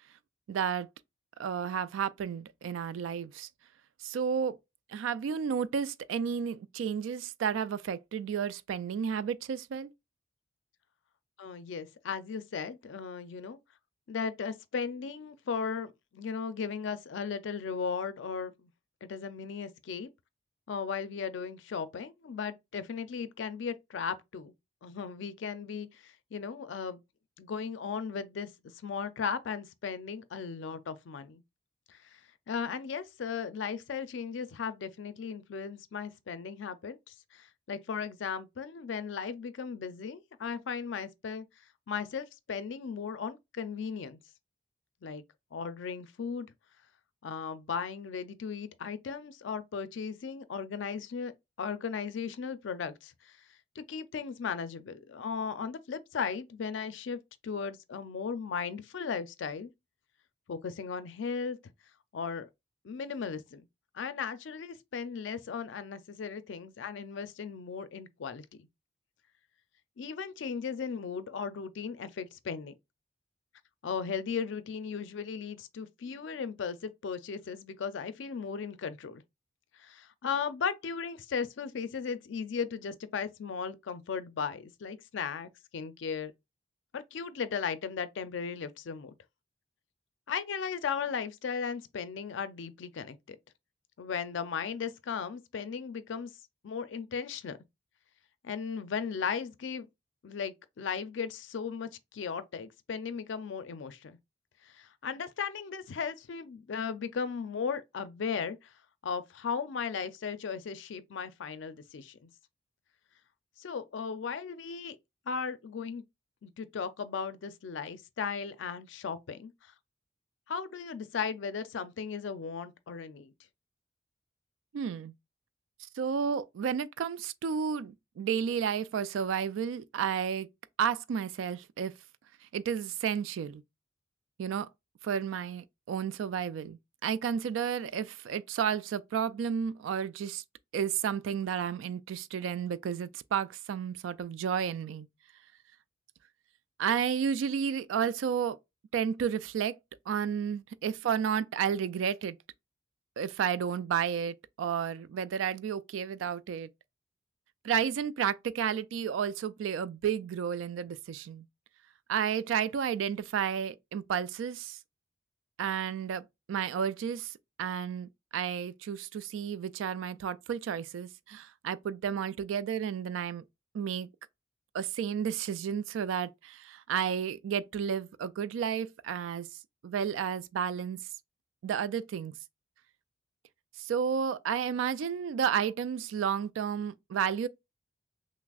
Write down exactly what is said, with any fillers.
that uh, have happened in our lives. So, have you noticed any changes that have affected your spending habits as well? Uh, yes, as you said, uh, you know, that uh, spending for, you know, giving us a little reward or it is a mini escape uh, while we are doing shopping, but definitely it can be a trap too. We can be, you know, uh, going on with this small trap and spending a lot of money. Uh, and yes, uh, lifestyle changes have definitely influenced my spending habits. Like for example, when life become busy, I find my spe- myself spending more on convenience, like ordering food, uh, buying ready-to-eat items, or purchasing organizational organizational products to keep things manageable. Uh, on the flip side, when I shift towards a more mindful lifestyle, focusing on health or minimalism, I naturally spend less on unnecessary things and invest in more in quality. Even changes in mood or routine affect spending. A healthier routine usually leads to fewer impulsive purchases because I feel more in control. Uh, but during stressful phases, it's easier to justify small comfort buys like snacks, skincare, or cute little item that temporarily lifts the mood. I realized our lifestyle and spending are deeply connected. When the mind is calm, spending becomes more intentional. And when lives give like life gets so much chaotic, spending become more emotional. Understanding this helps me uh, become more aware of how my lifestyle choices shape my final decisions. So, uh, while we are going to talk about this lifestyle and shopping, how do you decide whether something is a want or a need? Hmm. So, when it comes to daily life or survival, I c- ask myself if it is essential, you know, for my own survival. I consider if it solves a problem or just is something that I'm interested in because it sparks some sort of joy in me. I usually also tend to reflect on if or not I'll regret it if I don't buy it or whether I'd be okay without it. Price and practicality also play a big role in the decision. I try to identify impulses and uh, my urges, and I choose to see which are my thoughtful choices. I put them all together and then I m- make a sane decision so that I get to live a good life as well as balance the other things. So I imagine the item's long term value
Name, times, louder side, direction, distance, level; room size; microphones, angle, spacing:
voice 1, 0.5-0.9 1.4-3.5 4.0-4.6 4.9-9.9 124.7-125.1 126.0-130.5 130.8-131.9 132.5-133.6 134.4-134.7 135.0-140.4 140.7-145.1 146.8-148.6 148.9-149.7 150.1-152.4 153.2-156.7 157.6-161.4 162.1-164.8 165.6-173.4 173.7-174.1 174.7-179.5 179.8-181.0 181.6-182.3 183.8-187.5, right 7 dB, 90° right, 0.3 m, -32 dB
voice 2, 11.4-13.6 14.1-18.7 19.0-20.1 20.7-24.5 24.8-27.0 27.4-28.5 28.8-31.4 31.9-32.2 32.5-41.5 41.9-44.2 45.0-45.2 45.5-46.5 47.2-51.3 51.6-53.4 53.8-59.7 60.5-61.6 62.1-62.5 62.8-63.7 63.9-68.7 70.0-72.7 73.8-79.2 79.8-86.3 86.9-89.1 90.3-93.4 94.0-96.3 96.6-97.6 98.4-99.9 100.2-104.2 104.6-108.7 109.0-112.3 113.6-115.0 115.3-116.0 116.4-119.5 120.5-123.3, left 6 dB, 70° left, 0.4 m, -36 dB
5.8 x 2.0 x 2.3 m
head